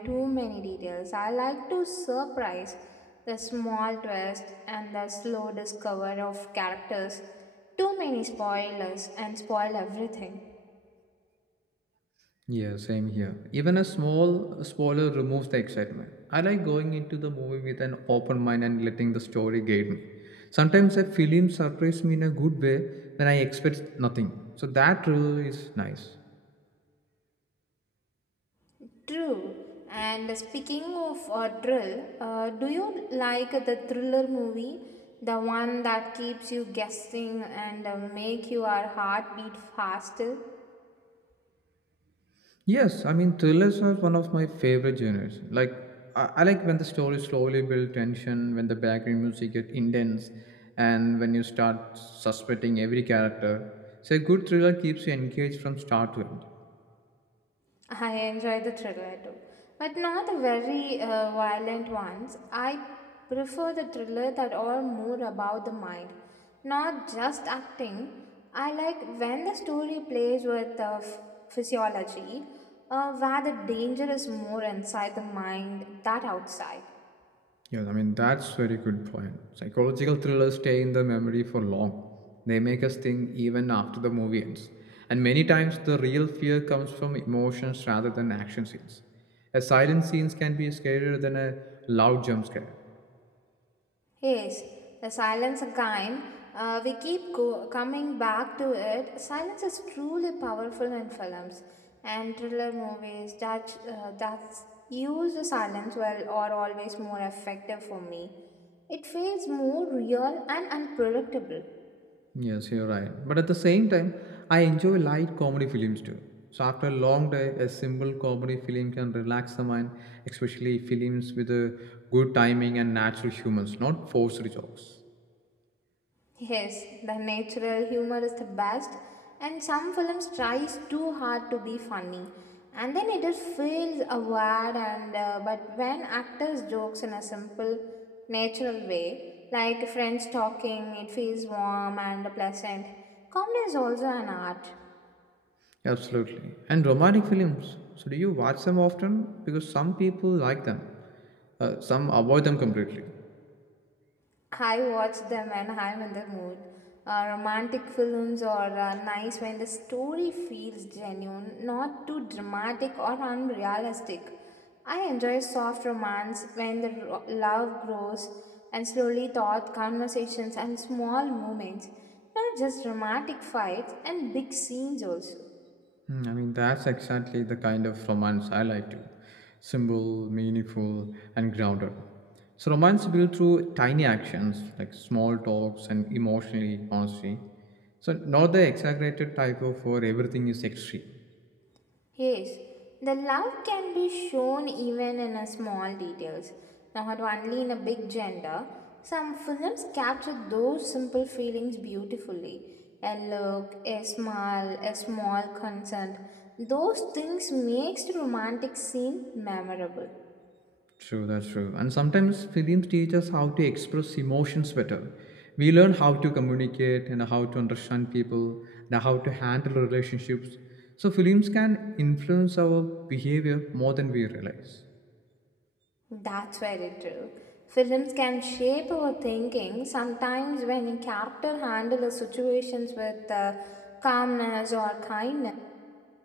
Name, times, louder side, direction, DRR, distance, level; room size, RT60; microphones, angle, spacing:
voice 1, 0.0-2.7 3.3-4.4 4.7-7.2 7.8-10.4 28.8-29.6 29.9-34.8 35.2-40.4 57.9-59.4 59.8-62.8 63.3-66.1 66.6-68.1 68.5-71.2 71.5-72.4 72.9-76.8 94.2-94.6 95.0-96.3 96.5-101.6 102.0-104.4 104.9-108.3 108.9-111.6 126.4-128.9 129.4-132.3 132.7-137.8 138.3-139.2 139.5-142.9 143.3-144.7 154.5-156.7 157.1-164.2 164.8-168.3 168.7-171.9 172.3-175.3 192.2-192.6 193.0-196.5 196.9-198.7 199.0-202.6 203.0-206.2 206.6-210.1 226.1-227.3 227.7-233.7 234.0-235.5, left 1 dB, 15° left, 6 dB, 1.7 m, -31 dB
voice 2, 12.5-20.1 20.3-22.9 23.2-24.3 24.6-26.1 42.7-45.8 46.1-50.3 50.8-53.7 54.0-56.4 77.7-82.0 82.5-84.7 84.9-88.8 89.5-91.5 91.9-92.7 112.3-116.2 116.5-120.0 120.3-121.8 122.1-124.9 145.8-147.7 148.1-150.9 151.6-153.0 176.1-181.9 182.6-187.4 188.0-191.0 211.0-215.1 215.6-218.6 218.9-220.5 221.0-224.5, right 3 dB, 60° right, 11 dB, 0.7 m, -26 dB
29.0 x 21.5 x 8.4 m, 2.2 s
head